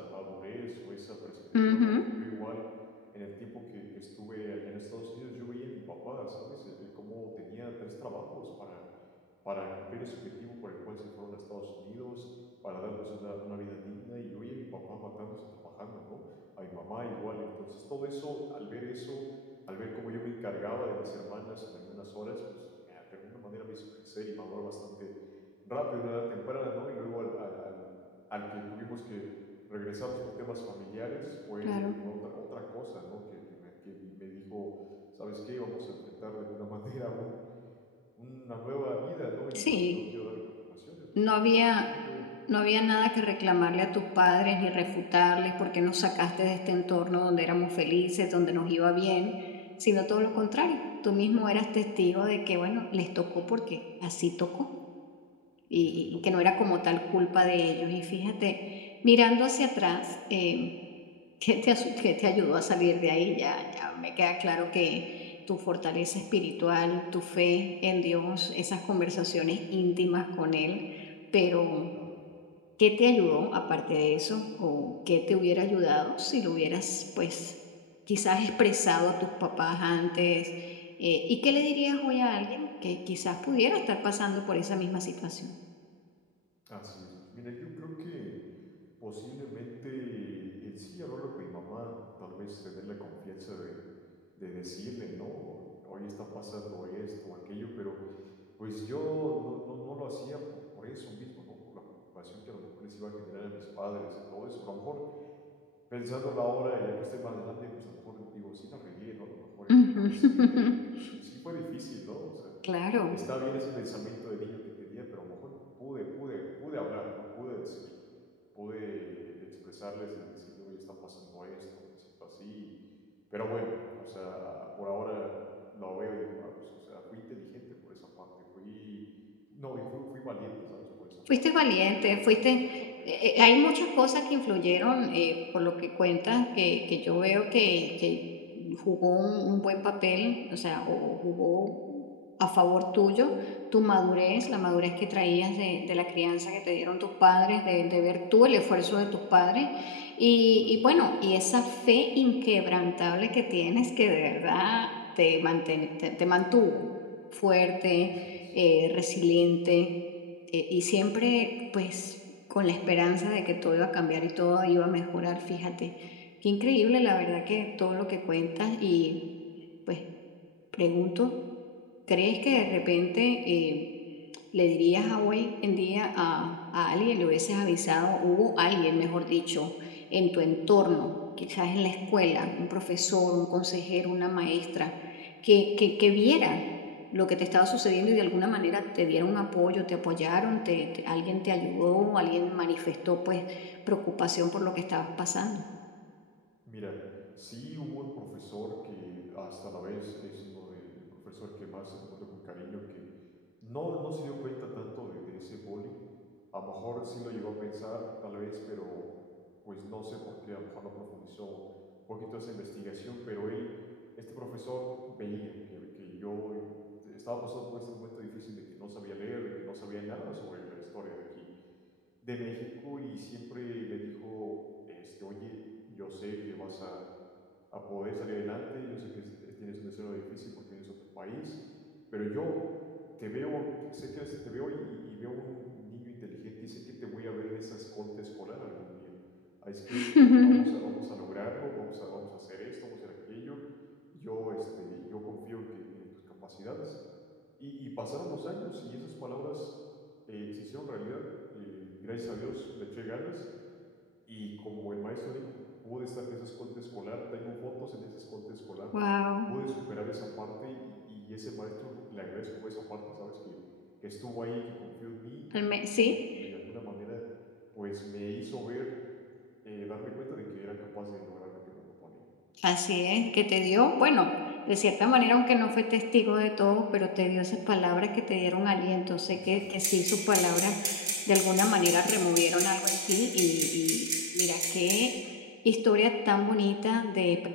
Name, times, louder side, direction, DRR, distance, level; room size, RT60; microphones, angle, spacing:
voice 1, 0.0-2.7 3.1-8.8 9.4-12.2 12.6-16.2 16.6-19.2 19.7-25.1 25.6-27.9 28.3-29.3 29.7-34.7 35.2-37.4 38.2-41.4 41.9-42.2 50.3-50.4 55.7-55.8 56.1-56.3 71.9-72.1 86.7-88.5 89.0-93.8 94.4-98.3 98.6-101.8 102.1-105.0 105.9-110.6 111.1-112.5 113.1-117.8 118.5-121.8 122.2-122.7 123.3-125.4 125.7-128.3 128.5-129.0 129.5-131.2 131.7-132.6 133.0-133.2 144.4-144.6 150.6-150.7 158.2-158.6 172.5-172.7 196.7-203.1 203.6-206.0 206.5-209.1 209.6-211.7 212.1-213.7 214.1-216.7 217.0-221.5 222.2-224.6 224.9-227.0 227.7-231.6 232.1-232.7 233.2-239.1 239.6-240.2 240.4-243.6 244.1-246.1 246.4-246.9 247.6-249.7 250.3-253.4 254.3-258.9 259.5-263.6 264.0-267.2 267.7-269.0 269.6-272.2 279.3-279.6, equal, 10° left, -2 dB, 1.4 m, -42 dB
voice 2, 1.5-2.0 31.6-31.9 39.7-40.0 41.1-41.9 42.5-50.8 51.0-54.5 55.7-60.0 60.3-60.7 61.4-71.9 72.8-77.5 78.1-85.5 109.7-110.7 111.0-111.1 112.6-113.2 131.3-135.7 136.0-138.2 138.5-142.0 142.4-154.9 155.2-156.9 157.3-159.9 160.5-161.5 161.7-162.2 162.5-169.2 169.9-170.0 170.8-171.3 172.1-173.9 174.5-186.6 187.1-195.6 239.9-240.7 258.9-259.5 265.5-266.5 272.6-284.1 284.3-285.1 285.4-287.5, left 6 dB, 75° left, 8 dB, 0.4 m, -26 dB
sound 1, 279.8-285.1, right 3 dB, 15° right, 1.6 m, -29 dB
16.0 x 6.3 x 3.1 m, 2.3 s
head